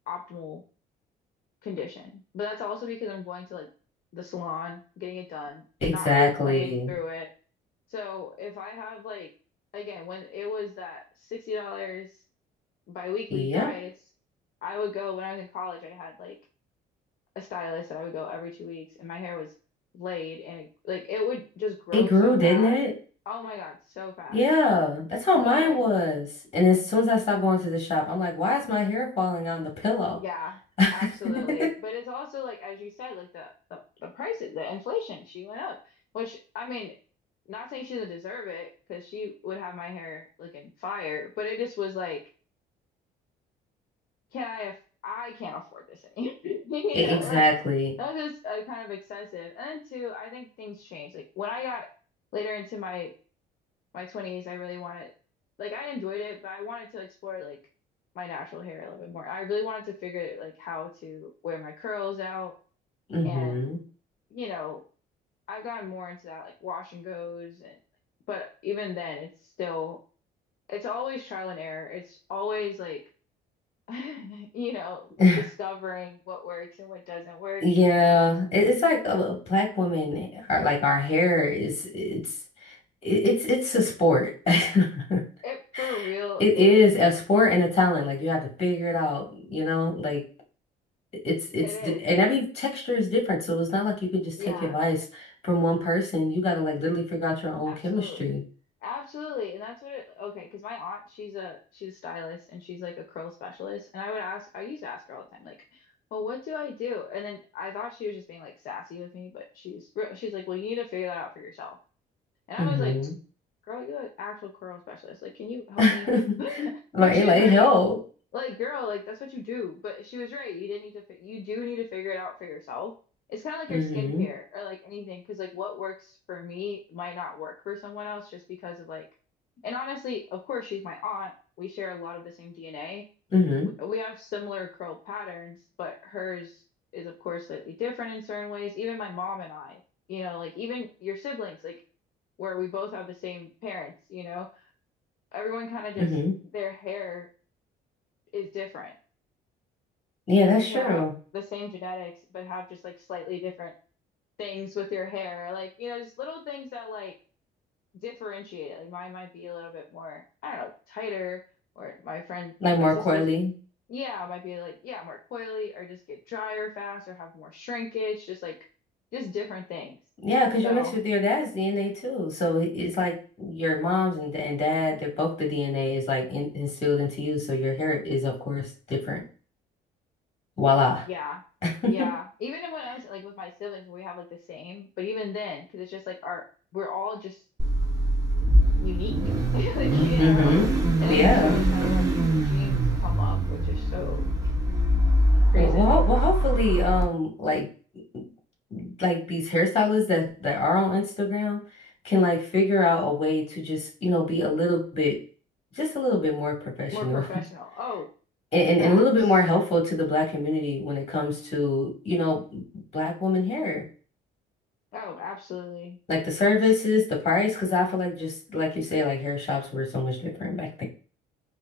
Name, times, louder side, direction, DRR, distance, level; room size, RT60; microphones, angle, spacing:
voice 1, 0.1-0.6 1.6-3.7 4.1-7.3 7.9-9.3 9.7-12.2 12.9-13.9 14.6-16.4 17.4-19.5 19.9-22.7 23.3-24.4 25.4-25.8 26.8-26.9 30.2-30.6 30.9-37.0 37.5-42.2 44.3-47.4 48.0-51.9 52.3-53.1 53.9-55.1 55.6-57.6 58.1-62.5 63.2-63.6 64.3-64.8 65.5-67.7 68.3-70.0 70.7-73.0 73.9-75.1 75.4-77.6 85.4-86.9 91.6-92.0 94.4-94.8 97.7-98.3 98.8-111.8 112.5-112.9 113.7-116.1 116.4-117.7 118.3-122.9 123.3-129.0 129.6-133.0 133.8-136.6 136.9-139.8 140.1-141.7 142.4-144.7 145.3-146.1 146.5-147.3 148.3-148.9 150.3-151.0 151.3-153.7 154.4-157.1 158.0-161.4 161.8-163.2 163.9-168.5 169.1-170.0 170.6-171.0 181.0-181.4 181.8-186.5 186.7-187.4 188.8-189.2 189.5-190.5 191.0-192.1 192.3-194.3 195.5-196.2 206.9-208.1 208.8-209.3 214.9-216.0 216.4-216.5, left 6 dB, 60° left, 3 dB, 0.7 m, -35 dB
voice 2, 5.8-6.9 13.3-13.7 21.9-22.9 24.3-26.3 26.5-30.2 30.8-31.7 46.9-47.9 63.1-63.8 75.2-75.4 77.6-82.2 82.6-82.8 83.0-85.2 85.7-86.1 86.4-90.2 91.1-98.4 112.6-113.1 115.8-116.4 116.9-118.0 123.7-124.3 133.3-133.7 146.0-146.3 150.3-151.1 162.6-163.5 170.2-179.2 180.6-181.1 181.6-182.1 190.2-190.7 191.1-191.6 195.6-197.7 198.1-198.2 198.7-201.6 202.0-205.2 205.8-207.3 208.5-212.6 212.9-213.8 216.1-220.9, left 3 dB, 35° left, 0 dB, 1.9 m, -24 dB
Car / Idling / Accelerating revving vroom, 187.6-197.0, right 1 dB, 20° right, 0.8 m, -23 dB
5.0 x 2.6 x 2.4 m, 0.37 s
cardioid pair, 110°, 17 cm